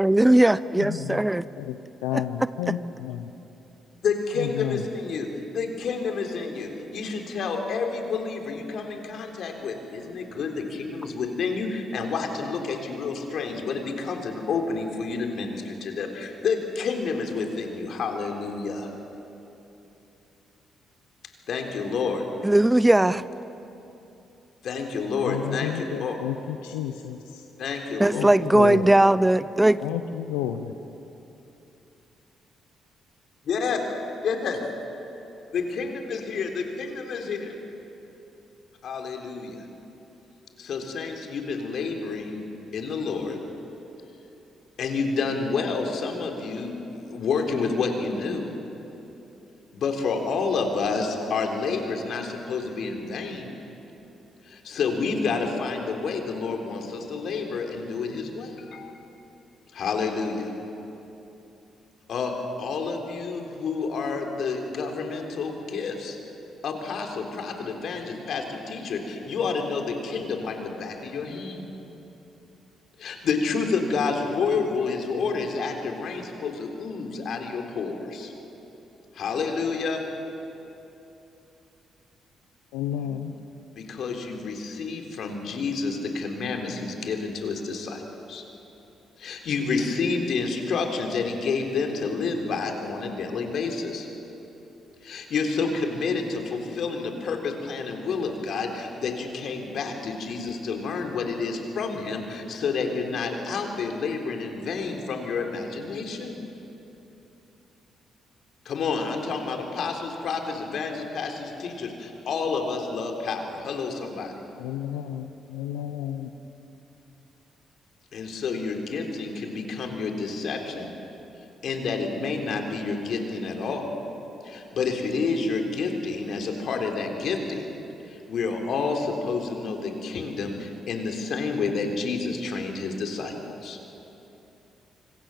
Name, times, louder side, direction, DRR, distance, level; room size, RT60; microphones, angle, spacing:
voice 1, 0.0-1.4 2.1-2.2 2.7-2.8 22.4-23.2 28.0-29.8, right 1 dB, 10° right, 16 dB, 0.7 m, -19 dB
voice 2, 0.8-1.2 1.6-1.8 2.0-3.3 4.4-4.8 25.2-27.4 28.1-28.3 28.5-28.9 29.8-30.7 82.7-83.3 114.6-116.3, left 10 dB, 85° left, 7 dB, 0.9 m, -31 dB
voice 3, 4.0-18.9 21.5-22.2 24.6-26.1 27.6-28.3 33.4-33.8 34.2-34.6 35.5-37.6 38.8-39.6 40.6-42.4 42.7-43.4 44.8-48.5 49.7-53.5 54.5-58.9 59.7-60.5 62.1-62.3 62.6-66.2 66.6-71.7 73.0-78.3 79.1-80.0 82.9-83.1 83.8-88.0 88.3-88.4 89.2-94.1 95.0-106.4 108.7-114.3 118.1-120.9 121.6-123.9 124.4-127.7 128.1-133.8, left 4 dB, 65° left, 3 dB, 3.8 m, -29 dB
26.5 x 25.0 x 7.3 m, 3.0 s
hypercardioid pair, 45°, 0 cm